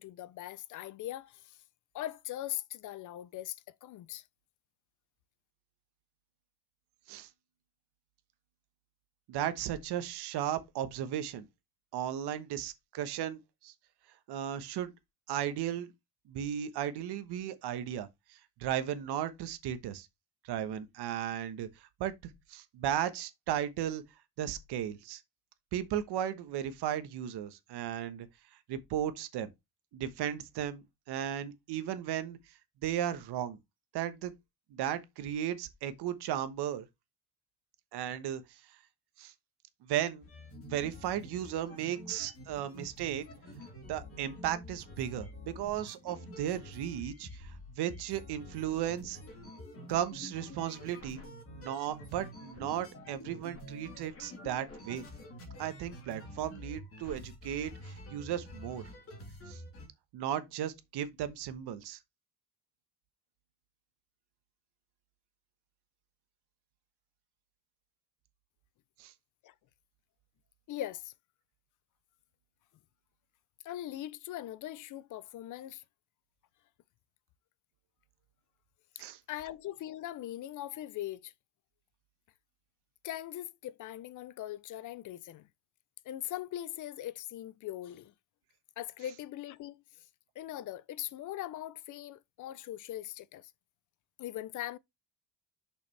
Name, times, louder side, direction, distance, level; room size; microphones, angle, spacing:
voice 1, 0.0-1.6 1.9-4.2 69.4-69.5 70.7-71.1 73.6-75.8 79.0-81.3 83.0-85.5 86.1-88.1 88.8-89.8 90.4-93.5 94.2-94.8, left 13 dB, 50° left, 0.4 m, -41 dB
voice 2, 9.3-11.5 11.9-13.7 14.3-14.9 15.3-15.9 16.3-20.1 20.4-24.0 24.4-25.2 25.7-28.3 28.7-29.5 29.9-33.6 33.9-34.3 34.7-36.9 37.9-38.8 39.2-39.3 39.8-40.3 40.6-43.2 43.9-49.2 49.9-51.2 51.6-55.1 55.6-58.9 59.5-59.6 60.1-62.0 69.0-69.1 79.0-79.2, right 10 dB, 80° right, 1.2 m, -35 dB
sound 1, 40.2-59.9, left 1 dB, 35° left, 2.9 m, -48 dB
6.6 x 5.8 x 3.2 m
cardioid pair, 175°, 39 cm